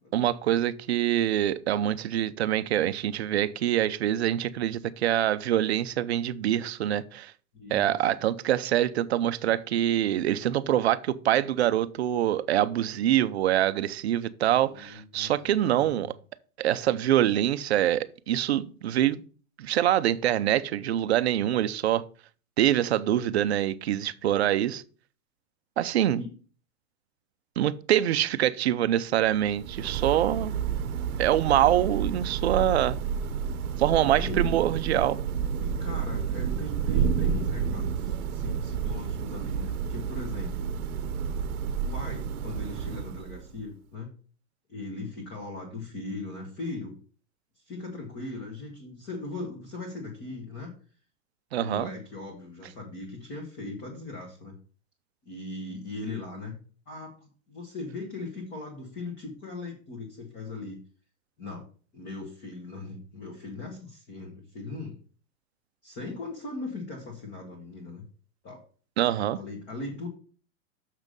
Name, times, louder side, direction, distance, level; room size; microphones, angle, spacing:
voice 1, 0.1-7.3 7.7-16.1 16.6-19.2 19.6-22.0 22.6-24.8 25.8-26.2 27.6-30.5 31.2-33.0 33.8-35.2 51.5-51.9 69.0-69.4, right 12 dB, 50° right, 0.6 m, -25 dB
voice 2, 7.5-8.3 14.6-15.9 26.2-26.3 31.5-31.6 34.2-34.4 35.6-40.7 41.9-44.1 44.7-47.0 47.5-50.7 51.6-54.6 55.2-56.6 56.9-60.8 61.4-61.7 61.9-64.9 65.8-68.0 68.4-68.6 69.3-70.1, left 3 dB, 20° left, 1.4 m, -39 dB
Thunder / Rain, 29.3-43.6, right 7 dB, 75° right, 0.8 m, -30 dB
6.5 x 6.1 x 5.2 m
supercardioid pair, 175°, 43 cm